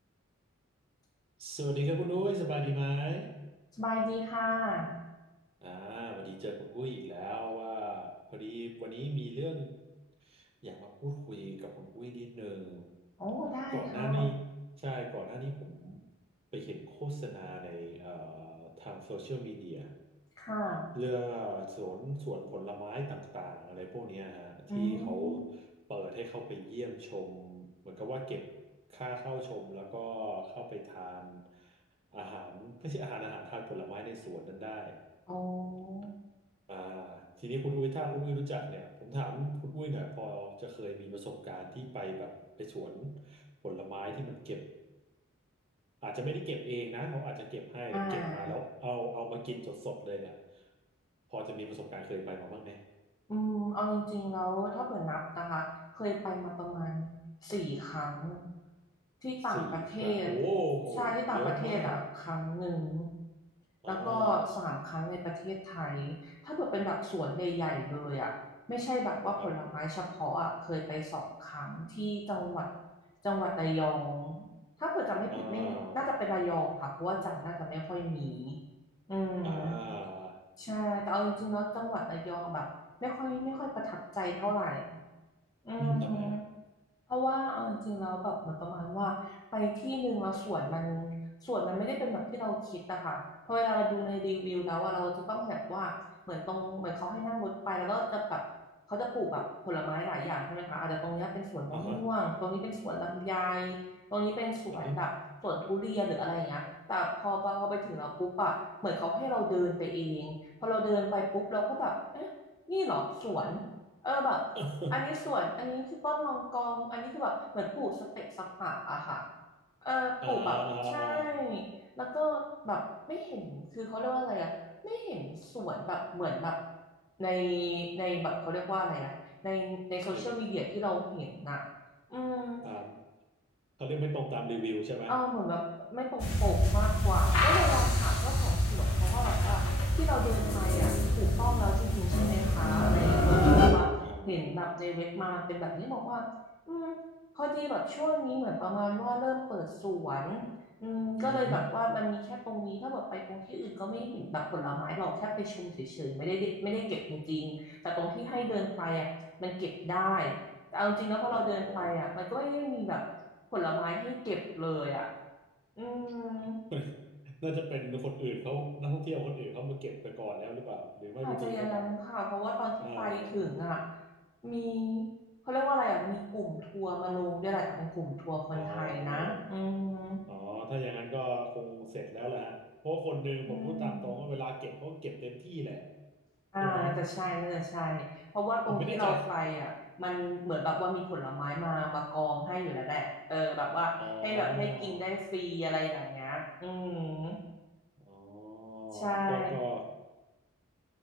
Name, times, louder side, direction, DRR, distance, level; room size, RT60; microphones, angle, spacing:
voice 1, 1.4-3.3 5.6-9.7 10.3-12.9 13.7-14.4 14.8-16.1 16.5-19.9 20.9-25.4 25.9-28.4 28.9-31.4 32.1-35.0 36.7-42.3 42.6-44.6 46.0-50.3 51.3-52.8 59.5-62.0 63.8-64.4 69.4-69.5 75.3-76.0 79.4-80.4 85.8-86.4 101.7-102.0 104.8-105.0 114.5-115.0 120.2-121.3 130.1-130.3 132.6-133.0 133.8-135.1 144.0-144.3 151.2-151.7 161.3-161.9 166.7-166.9 167.3-171.8 172.8-173.3 178.5-179.4 180.3-185.8 186.6-187.0 188.7-189.2 194.0-195.0 198.0-199.8, right 1 dB, 25° right, 2 dB, 0.7 m, -38 dB
voice 2, 3.8-5.0 13.2-14.3 20.4-20.9 24.7-25.4 35.3-36.1 47.9-48.5 53.3-55.7 55.9-57.1 57.4-58.5 59.2-60.3 61.0-63.1 63.9-68.3 68.7-72.7 73.2-74.5 74.8-78.6 79.1-79.8 80.6-82.7 83.0-85.0 85.6-86.4 87.1-91.1 91.4-95.9 96.3-98.4 98.9-103.8 104.1-105.1 105.4-110.3 110.6-112.3 112.7-113.6 114.0-114.4 114.9-119.2 119.8-120.6 120.9-121.6 122.0-124.5 124.8-126.6 127.2-129.1 129.4-131.6 132.1-132.6 135.1-139.6 139.9-143.9 144.3-146.3 146.7-147.0 147.3-150.4 150.8-159.1 159.4-160.4 160.7-163.0 163.5-165.1 165.8-166.6 171.2-173.8 174.4-175.1 175.5-180.2 183.5-184.2 186.5-189.7 190.0-194.0 194.2-197.4 198.9-199.5, left 1 dB, 20° left, 1 dB, 0.7 m, -34 dB
sound 1, 136.2-143.7, left 1 dB, 85° left, 1.2 m, -26 dB
8.8 x 4.6 x 2.8 m, 1.1 s
head